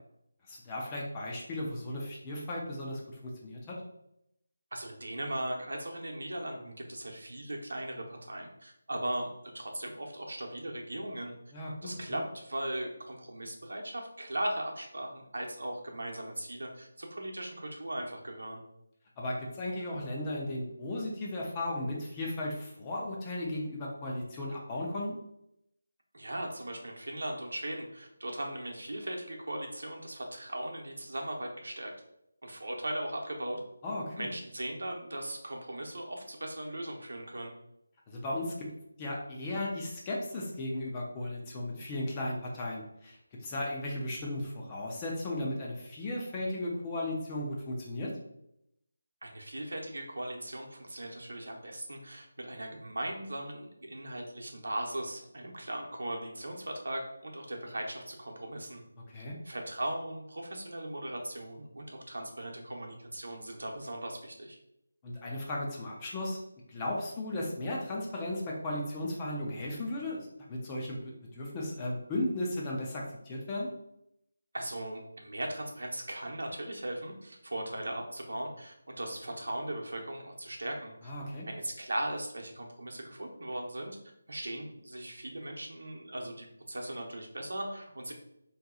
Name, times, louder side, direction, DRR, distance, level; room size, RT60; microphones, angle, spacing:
voice 1, 0.5-3.8 11.5-12.2 19.2-25.2 33.8-34.3 38.1-38.7 39.0-48.1 59.1-59.4 65.0-66.4 66.7-73.7 81.0-81.5, left 1 dB, 10° left, -3 dB, 0.3 m, -36 dB
voice 2, 4.7-11.3 11.8-18.6 26.1-31.9 32.4-33.6 34.2-37.5 49.2-58.8 59.4-64.6 74.5-81.1 81.5-84.0 84.3-88.1, right 1 dB, 80° right, 1 dB, 0.8 m, -38 dB
3.6 x 2.7 x 2.3 m, 0.79 s
figure-of-eight pair, 175°, 0 cm